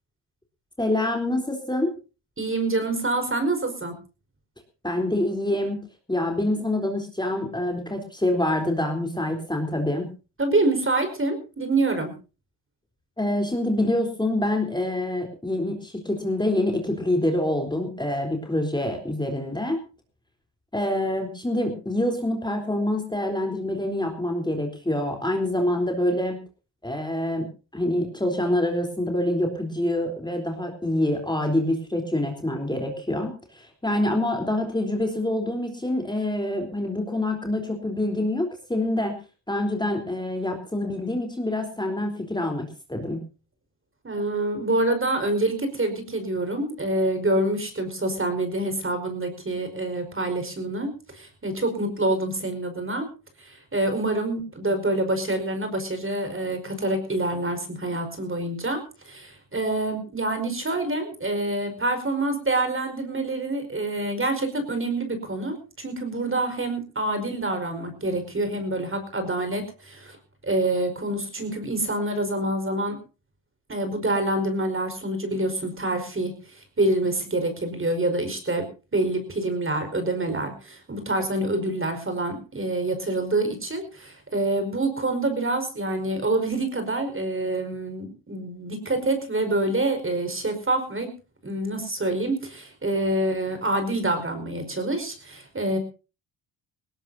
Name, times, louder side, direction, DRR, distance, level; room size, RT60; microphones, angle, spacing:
voice 1, 0.8-1.9 4.8-10.1 13.2-19.8 20.7-26.4 26.8-27.5 27.7-39.1 39.5-43.2, left 1 dB, 10° left, 2 dB, 3.8 m, -26 dB
voice 2, 2.4-4.0 10.4-12.1 44.0-53.1 53.4-70.2 70.4-73.0 73.7-78.7 78.9-91.1 91.4-95.8, right 2 dB, 25° right, 7 dB, 5.1 m, -26 dB
19.5 x 18.5 x 2.8 m, 0.33 s
supercardioid pair, 65°, 46 cm